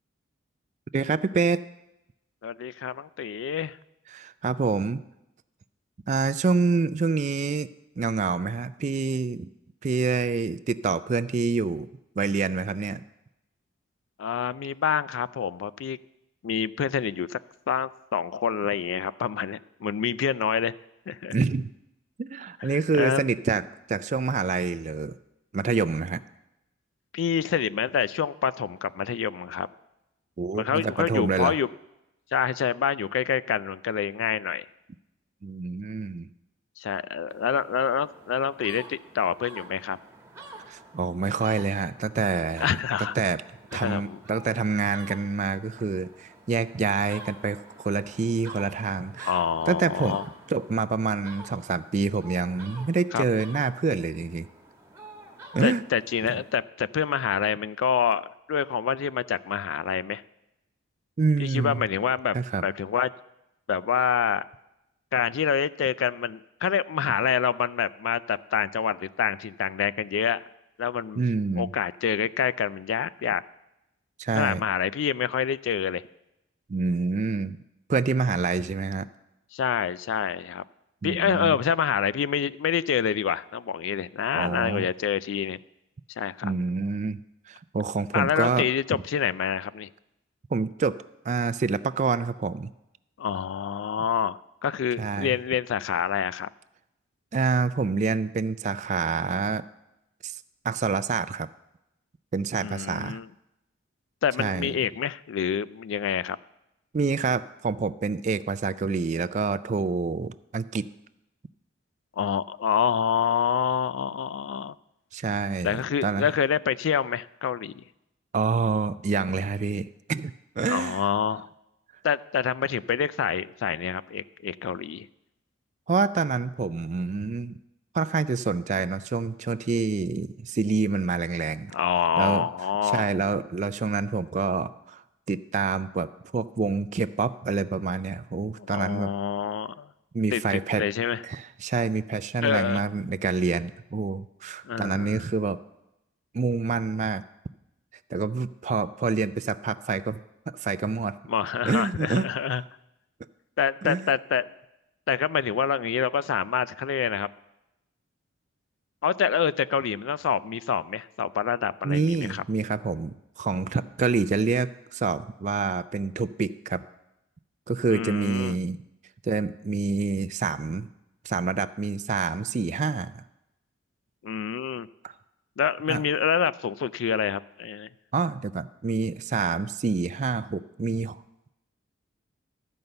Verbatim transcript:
สวัสดีครับพี่เป็ดสวัสดีครับน้องตีครับผมอ่าช่วงช่วงนี้เงาเงาไหมฮะพี่พี่ได้ติดต่อเพื่อนที่อยู่วัยเรียนไหมครับเนี่ยอ่ามีบ้างครับผมเพราะพี่มีเพื่อนสนิทอยู่สักสองสองคนอะไรอย่างเงี้ยครับประมาณเนี้ยเหมือนมีเพื่อนน้อยเลย อันนี้คือเออสนิทจากจากช่วงมหาลัยหรือมัธยมนะฮะพี่สนิทมาตั้งแต่ช่วงประถมกับมัธยมครับโอ้เหมือนเขาตั้งแต่ประเขาอยู่ถมเลยเหรอเพราะอยู่ใช่ใช่บ้านอยู่ใกล้ๆกันมันก็เลยง่ายหน่อยอืมใช่แล้วแล้วแล้วแล้วแล้วน้องตีได้ติดต่อเพื่อนอยู่ไหมครับ โอ้ไม่ค่อยเลยฮะตั้งแต่ตั้งแต่ทำตั้งแต่ทำงานกันมาก็คือแยกย้ายกันไปคนละที่คนละทางอ๋อตั้งแต่ผมจบมาประมาณสองสามปีผมยังไม่ได้เจอครับหน้าเพื่อนเลยจริงแต่แต่จริงนะแต่แต่เพื่อนมหาลัยมันก็ด้วยความว่าที่มาจากมหาลัยไหม ๆอืมพี่คิดว่าหมายถึงว่าแบบนะครับแบบถึงว่าแบบว่าการที่เราได้เจอกันมันเขาเรียกมหาลัยเรามันแบบมาจากต่างจังหวัดหรือต่างถิ่นต่างแดนกันเยอะแล้วมันอืมโอกาสเจอใกล้ๆกันมันยากยากใช่ขนาดมหาลัยพี่ยังไม่ค่อยได้เจอเลยอืมเพื่อนที่มหาลัยใช่ไหมฮะใช่ใช่ครับอืพี่เออเออไม่มใช่มหาลัยพี่ไม่ไม่ได้เจอเลยดีกว่าต้องบอกอย่างนี้เลยนาอ๋อนานกว่าจะเจอทีเนี่ยใช่คอืรับมโอของผอ่ามแล้วก็น้องตีจะจบที่ไหนมานะครับนี่ผมจบอ่าศิลปากรครับผมอ๋อก็คือใช่ เรียนเรียนสาขาอะไรอะครับอ่าผมเรียนเป็นสาขาอักษรศาสตร์ครับเป็นอืสายภาษามแต่มันใช่มีเอกไหมหรือมันยังไงอะครับ มีครับของผมเป็นเอกภาษาเกาหลีแล้วก็โทอังกฤษอ๋ออ๋ออ๋ออ๋อใช่แต่ก็คือตอนนั้นแล้วเคยได้ไปเที่ยวไหมเกาหลีอ๋อยังเลยครับพี่ อ๋อแต่แต่ทำไมถึงไปเลือกสายสายเนี่ยครับเอกเอกเกาหลีเพราะว่าตอนนั้นผมค่อนข้างจะสนใจเนอะช่วงช่วงที่ซีรีส์มันมาแรงอ๋อๆแล้วใช่แล้วแล้วช่วงนั้นผมก็ติดตามแบบพวกวงเคป๊อปอะไรประมาณเนี้ยโอ้ตอนอ๋นั้นแบบอมีไฟติดติดแพชเลยใช่ไหมใช่มีแพชชั่นเออแรงมากในการเรียนโอ้เอตอนนั้นนี่คืออแบบมุ่งมั่นมากแต่ก็พอพอเรียนไปสักพักไฟก็ไฟก็มอด หมอแต่แต่แต่แต่แต่ก็หมายถึงว่าเราอย่างนี้เราก็สามารถเขาเรียกอะไรนะครับเอาแต่เออแต่เกาหลีมันต้องสอบมีสอบไหมสอบวัดระดับอะไรมีมีไหมครับมีครับผมของเกาหลีจะเรียกสอบว่าเป็นทูปิกครับก็คืออืจะมีมจะมีสามสามระดับมีสามสี่ห้าอืมแล้วมันมีระดับสูงสุดคืออะไรครับ อ๋อเดี๋ยวก่อนมีสามสี่ห้าหกมี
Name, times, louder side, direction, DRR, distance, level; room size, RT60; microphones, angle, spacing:
voice 1, 0.9-1.6 4.1-5.0 6.1-7.7 8.0-9.5 9.8-11.9 12.2-13.0 21.3-21.7 22.2-23.6 23.9-25.1 25.5-26.2 30.4-31.6 35.4-36.3 40.7-42.7 43.2-43.4 43.7-49.4 49.7-50.2 50.5-54.5 55.5-55.8 61.2-61.8 62.3-62.6 71.2-71.7 74.2-74.6 76.7-77.6 77.9-79.1 81.0-81.5 84.4-84.9 86.4-87.2 87.5-89.0 90.5-91.0 91.3-92.7 95.0-95.4 97.3-99.6 100.2-100.4 100.6-101.5 102.3-103.2 104.4-104.7 106.9-110.9 115.1-116.3 118.3-121.0 125.9-127.5 127.9-131.7 132.2-132.4 132.8-135.0 135.3-139.1 140.1-140.8 141.2-145.6 146.3-147.2 148.1-150.2 150.5-151.2 151.7-152.3 152.5-152.6 153.8-154.1 161.8-166.8 167.7-168.8 169.2-170.9 171.2-173.2 175.0-175.1 175.9-176.0 178.1-181.2, right 4 dB, 40° right, 15 dB, 0.3 m, -27 dB
voice 2, 2.4-3.8 14.2-16.0 16.4-17.4 17.7-20.7 21.1-21.4 22.6-22.7 23.0-23.2 27.1-29.7 30.5-31.7 32.3-34.7 36.8-40.0 42.6-43.1 43.8-44.2 49.3-50.2 53.1-53.2 55.6-60.2 61.4-62.4 62.6-63.1 63.7-64.4 65.1-70.4 70.8-71.2 71.6-73.4 74.3-76.0 79.5-80.6 81.0-85.6 86.2-86.5 88.1-89.9 93.2-96.5 102.6-103.3 104.2-106.4 112.2-114.8 115.6-117.8 120.7-121.5 122.0-125.1 131.7-133.1 138.6-139.9 140.3-141.2 142.4-142.8 144.6-145.2 151.3-152.6 153.6-154.4 155.1-157.3 159.0-162.4 167.9-168.6 174.2-174.9 175.6-177.9, left 8 dB, 90° left, 19 dB, 0.3 m, -26 dB
sound 1, 37.3-56.6, right 2 dB, 15° right, 1.1 m, -48 dB
12.5 x 5.4 x 7.8 m, 0.89 s
head